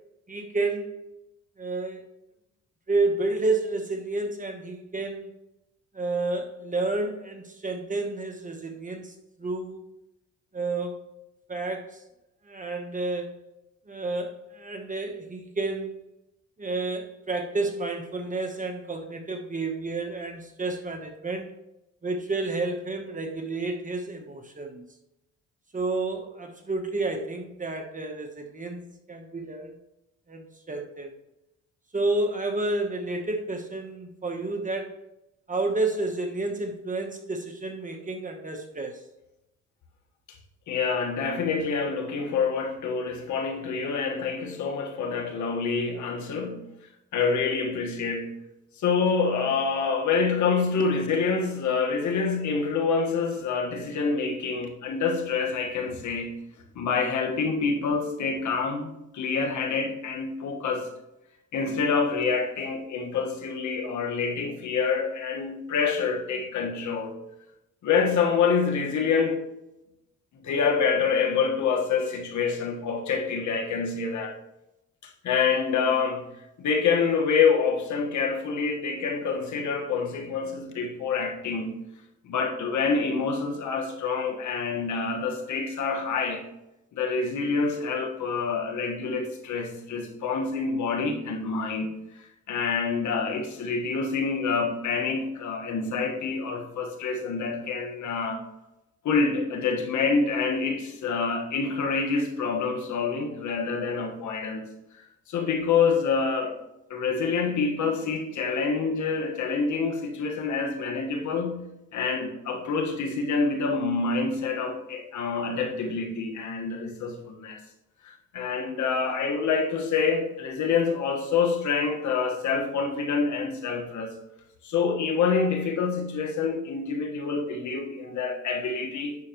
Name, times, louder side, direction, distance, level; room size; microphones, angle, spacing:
voice 1, 0.3-0.9 1.6-2.0 2.9-5.3 5.9-9.8 10.5-11.0 11.5-12.0 12.4-13.3 13.9-16.0 16.6-21.5 22.0-24.8 25.7-29.7 30.3-31.1 31.9-35.0 35.5-39.0, right 2 dB, 25° right, 1.2 m, -30 dB
voice 2, 40.7-46.6 47.1-48.3 48.8-56.3 56.7-60.9 61.5-67.2 67.8-69.4 70.4-74.4 75.0-76.3 76.6-81.8 82.2-86.4 86.9-92.0 92.5-98.4 99.0-104.6 105.3-106.5 106.9-111.6 111.9-117.6 118.0-124.2 124.6-129.2, left 5 dB, 70° left, 1.6 m, -27 dB
9.6 x 6.3 x 3.1 m
cardioid pair, 90°, 30 cm